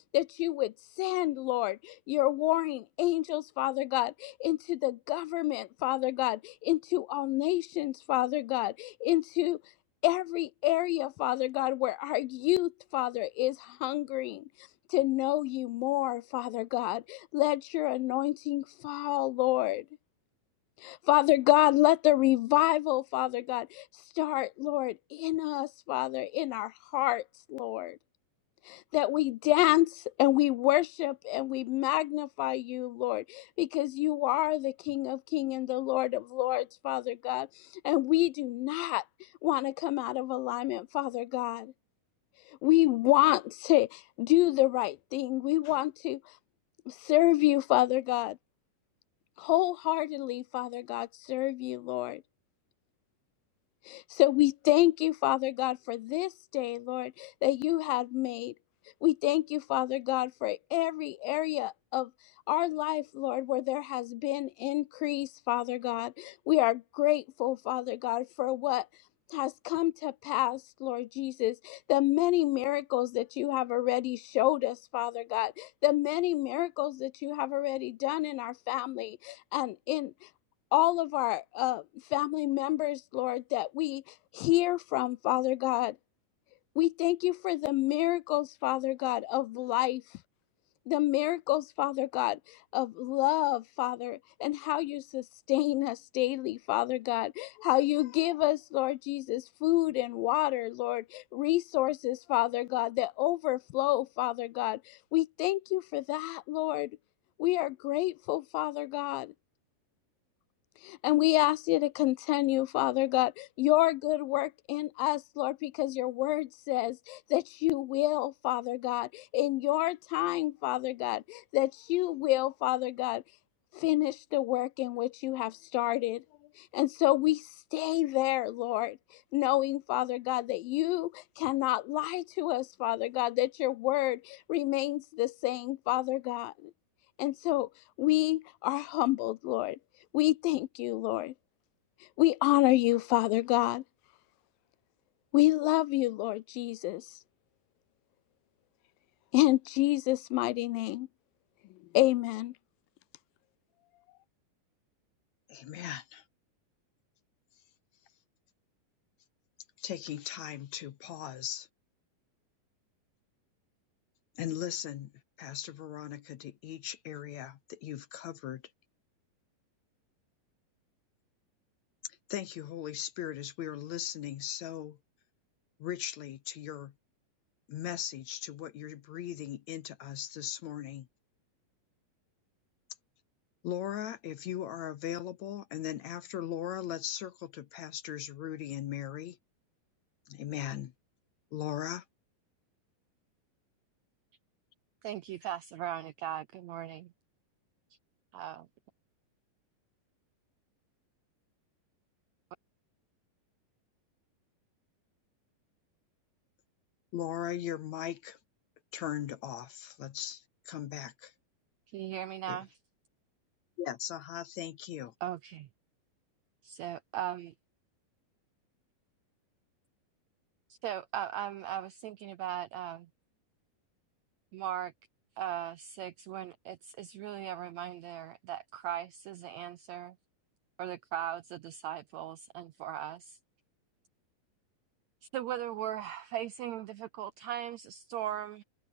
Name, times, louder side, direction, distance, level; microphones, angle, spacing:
voice 1, 0.1-9.6 10.0-14.5 14.9-19.9 20.8-23.9 24.2-27.2 27.5-28.0 28.7-37.5 37.8-39.0 39.4-41.7 42.6-46.2 46.9-48.4 49.4-52.2 53.9-58.5 59.0-62.1 62.5-68.9 69.3-80.1 80.7-81.8 82.1-84.0 84.3-86.0 86.8-90.0 90.9-106.9 107.4-109.3 110.8-123.2 123.7-126.2 126.6-129.0 129.3-136.7 137.2-137.7 138.0-139.8 140.1-141.3 142.2-143.8 145.3-147.1 149.3-151.1 151.9-152.5, left 18 dB, 90° left, 2.4 m, -28 dB
voice 2, 155.5-156.2 159.8-161.7 164.4-165.1 165.4-168.6 172.0-175.0 175.8-176.9 177.7-181.1 183.6-189.4 190.3-190.9 191.5-192.0 207.1-208.4 208.9-211.3 212.5-212.6 213.8-215.1, left 11 dB, 65° left, 2.0 m, -38 dB
voice 3, 195.0-197.1 198.3-198.7 211.9-212.7 215.2-215.7 216.6-217.5 220.8-223.1 224.5-224.9 225.4-230.2 230.8-233.4 235.3-238.6, right 11 dB, 80° right, 1.6 m, -38 dB
omnidirectional pair, 4.1 m